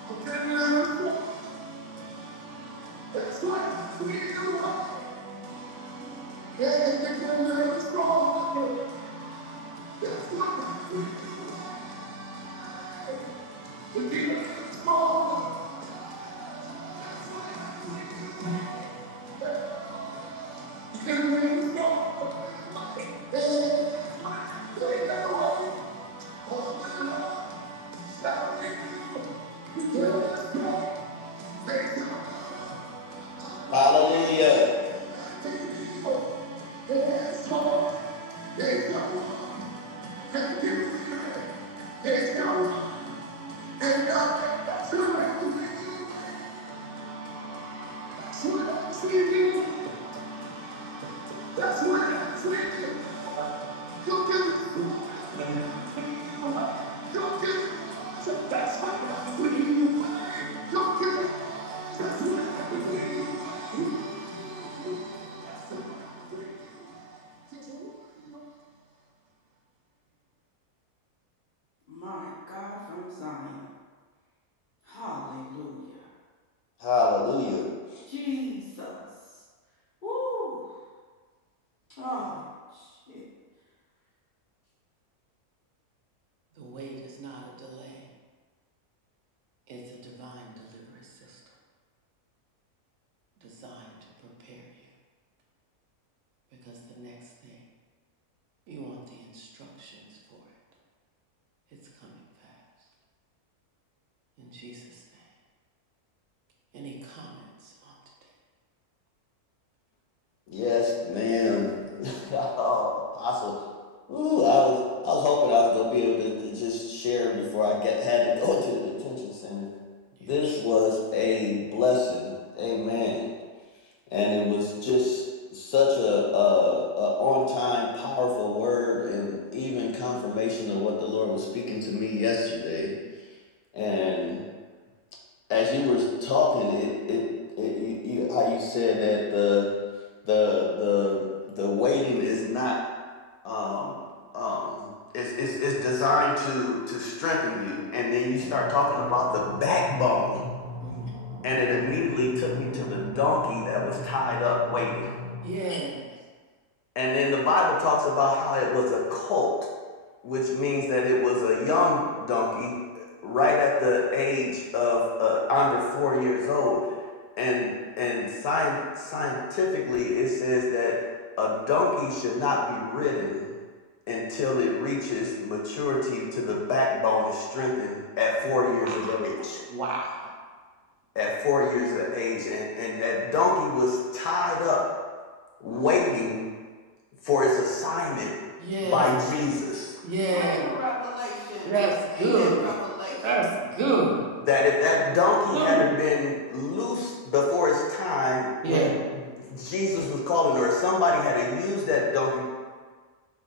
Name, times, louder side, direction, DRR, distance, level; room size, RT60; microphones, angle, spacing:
voice 1, 0.0-34.4 35.0-67.9 68.2-68.4 86.6-88.0 89.7-91.0 91.3-91.4 93.6-93.9 94.4-94.6 96.6-97.1 97.4-97.6 98.7-100.0 102.0-102.1 104.4-104.8 106.7-107.4 107.8-107.9 150.8-151.5 155.4-156.0 178.5-179.2 179.7-180.3 188.6-189.1 190.0-190.7 191.6-192.7 193.2-194.3 195.2-195.9 198.6-199.0, right 2 dB, 65° right, -1 dB, 0.8 m, -30 dB
voice 2, 33.7-34.7 76.8-77.7 77.9-78.0 110.5-113.5 114.1-119.7 120.2-123.3 124.1-125.2 125.5-132.9 133.7-134.5 135.5-137.3 137.6-139.7 140.2-142.8 143.4-144.0 144.3-150.4 151.4-155.1 155.7-155.8 157.0-159.5 160.2-166.9 167.4-171.0 171.4-173.5 174.1-179.6 181.2-184.8 185.6-186.4 187.2-188.3 188.8-190.0 194.5-198.9 199.4-202.4, left 4 dB, 80° left, -2 dB, 1.0 m, -25 dB
voice 3, 71.9-73.7 74.8-76.1 78.1-79.4 80.0-80.8 82.0-83.2 190.3-191.7 192.1-193.3, left 1 dB, 65° left, -9 dB, 0.5 m, -34 dB
sound 1, 148.4-155.5, left 1 dB, 90° right, 1.2 m, -37 dB
2.6 x 2.6 x 3.8 m, 1.5 s
omnidirectional pair, 1.6 m